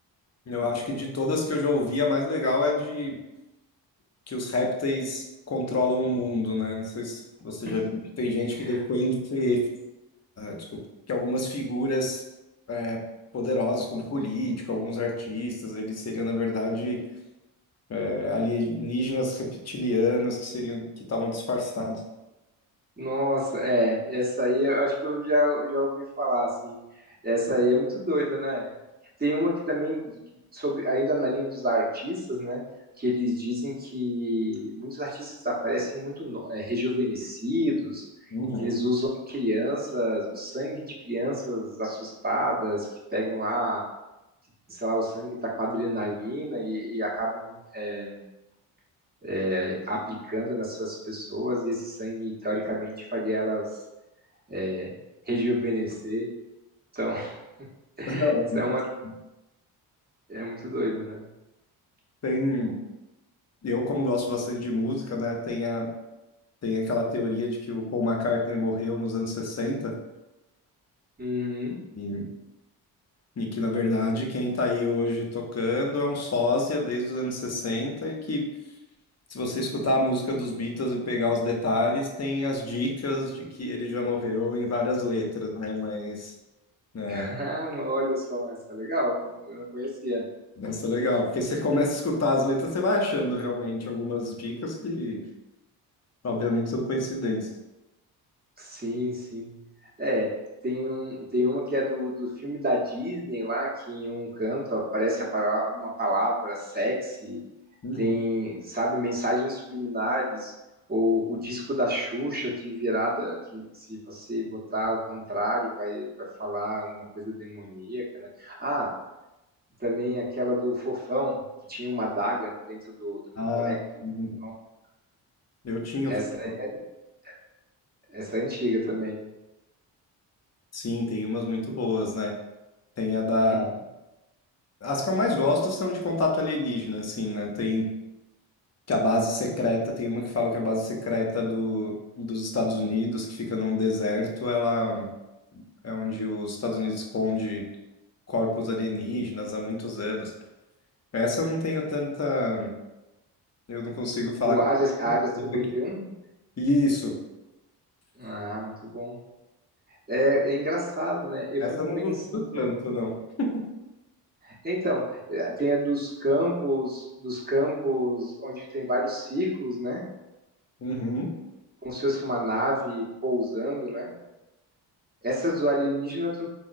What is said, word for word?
Eu acho que de todas que eu já ouvi, a mais legal é de que os répteis controlam o mundo, né? Não sei se você já tem gente que defende que, ah, desculpa, que algumas figuras é, poderosas, como político, alguns artistas, eles seriam, na verdade, é, alienígenas reptilianos que seriam, que estavam disfarçados. Nossa, é, essa aí eu acho que eu já, já ouvi falar, assim. Essa aí é muito doida, né? Tem uma que também, sobre, ainda na linha dos artistas, né? Que eles dizem que muitos artistas aparecem muito no- é, rejuvenescidos e que eles Uhum. usam crianças, o sangue de crianças assustadas, que pegam lá, sei lá, o sangue tá com adrenalina e, e acabam é, aplicando nessas pessoas, e esse sangue, teoricamente, faria elas é, rejuvenescer. Então, isso é, uma, é muito doido, né? Tem, eu, como gosto bastante de música, né, tem, a, tem aquela teoria de que o Paul McCartney morreu nos anos sessenta Uhum. e, e que, na verdade, quem está aí hoje tocando é um sósia desde os anos sessenta e que, se você escutar a música dos Beatles e pegar os detalhes, tem as dicas de que ele já morreu em várias letras, né, mas... É, Olha só, isso é legal. Eu não conhecia. isso é legal, porque você começa a escutar as letras, você vai achando realmente algumas dicas que, obviamente, são coincidências. Sim, sim. É, tem, um, tem uma que é do, do filme da Disney lá, que em um canto aparece a palavra- uma palavra sexy, Uhum. tem, sabe, mensagens subliminares, ou o disco da Xuxa que virada, que se você botar ao contrário vai, vai falar uma coisa demoníaca, né? Ah, também aquela do Fofão, que tinha uma adaga dentro do, do meu boneco. Ah, uhum. Eu tinha o Essa é, essa é antiga também. Sim, tem umas muito boas, né? Tem a da. As que eu mais gosto são de contato alienígena, assim, né? Tem que a base secreta, tem uma que fala que a base secreta do, dos Estados Unidos, que fica num deserto, ela é onde os Estados Unidos esconde corpos alienígenas há muitos anos. Essa eu não tenho tanta. Eu não consigo O falar Áreas, Áreas sobre. cinquenta e um? Isso. Ah, muito bom. É, é engraçado, né? Eu Essa eu fico não duvido pensando. tanto, não. Então, é, tem a dos campos, dos campos onde tem vários círculos, né? Uhum. Como se fosse uma nave pousando, né? Essas do alienígena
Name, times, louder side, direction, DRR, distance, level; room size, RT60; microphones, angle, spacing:
voice 1, 0.5-3.2 4.3-9.6 10.4-10.8 11.1-12.2 12.7-13.0 13.3-17.0 17.9-22.0 38.3-38.8 58.1-58.7 62.2-62.8 63.6-65.9 66.6-69.9 72.0-72.3 73.4-78.4 79.3-86.3 86.9-87.3 90.6-95.2 96.2-97.5 107.8-108.1 123.4-123.8 124.0-124.4 125.6-126.2 130.7-132.3 133.0-133.7 134.8-137.9 138.9-145.1 145.8-147.7 148.3-150.3 151.1-152.7 153.7-154.6 155.1-155.2 155.5-155.6 156.6-157.2 161.6-163.6 170.8-171.3, left 2 dB, 35° left, 1 dB, 0.7 m, -27 dB
voice 2, 23.0-26.8 27.2-28.7 29.2-30.2 30.5-32.6 33.0-38.0 38.6-43.8 44.7-48.2 49.2-53.8 54.5-54.9 55.3-56.3 56.9-57.4 58.0-58.8 60.3-61.2 71.2-71.8 87.1-90.3 98.6-99.6 100.0-100.3 100.6-107.4 108.0-110.5 110.9-116.1 116.4-118.9 119.8-121.4 121.7-123.7 124.4-124.5 126.1-126.7 127.2-127.3 128.1-129.2 133.5-133.6 154.4-156.1 158.2-159.2 160.1-161.6 162.0-162.6 164.4-170.0 171.8-174.1 175.2-176.5, equal, 20° right, -3 dB, 0.9 m, -28 dB
3.6 x 2.0 x 2.5 m, 0.98 s
supercardioid pair, 50°, 47 cm